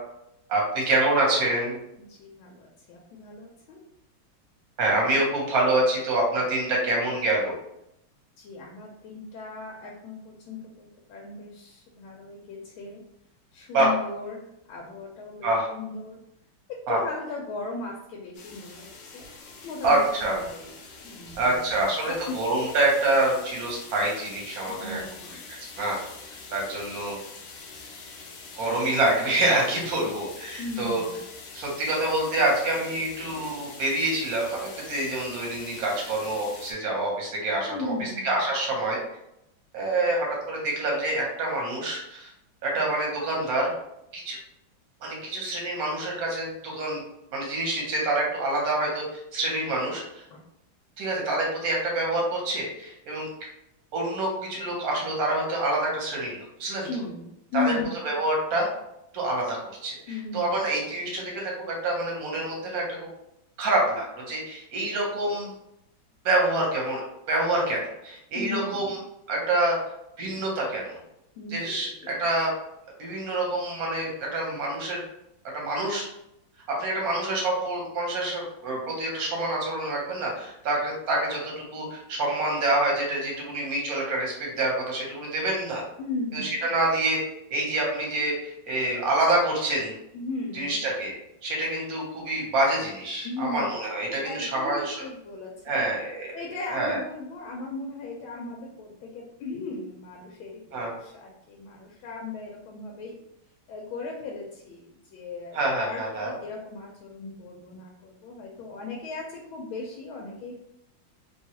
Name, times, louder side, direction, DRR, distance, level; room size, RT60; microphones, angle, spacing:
voice 1, 0.5-1.8 4.8-7.5 13.7-13.9 15.4-15.7 16.9-17.0 19.8-20.4 21.3-25.0 25.3-25.4 25.8-26.0 26.5-27.2 28.5-31.0 31.5-34.6 34.9-39.0 39.7-40.2 40.5-42.3 42.6-43.7 44.1-44.4 45.0-47.0 47.3-49.0 49.3-50.2 51.0-53.3 53.9-56.9 57.5-57.8 58.0-58.7 59.1-59.6 59.8-62.8 63.6-65.5 66.2-69.0 69.3-69.8 70.2-71.0 71.5-72.5 73.0-75.0 75.5-76.0 76.7-85.8 86.3-87.2 87.5-89.9 90.5-91.1 91.4-95.0 95.7-96.3 96.7-97.0 100.7-100.9 105.5-106.3, right 2 dB, 55° right, -2 dB, 1.3 m, -26 dB
voice 2, 2.1-3.8 8.4-13.0 13.5-16.2 16.7-19.3 19.6-20.7 21.0-21.6 22.0-22.4 24.6-25.4 30.6-31.2 37.7-38.3 50.3-50.4 56.9-58.0 60.1-60.5 68.3-69.0 71.4-72.2 86.0-86.6 90.1-90.8 93.2-93.7 94.2-95.8 96.3-103.1 103.7-104.8 105.1-110.6, left 3 dB, 85° left, -1 dB, 1.4 m, -37 dB
sound 1, 18.3-36.7, left 4 dB, 70° left, 1.1 m, -44 dB
3.3 x 2.3 x 2.8 m, 0.81 s
omnidirectional pair, 2.2 m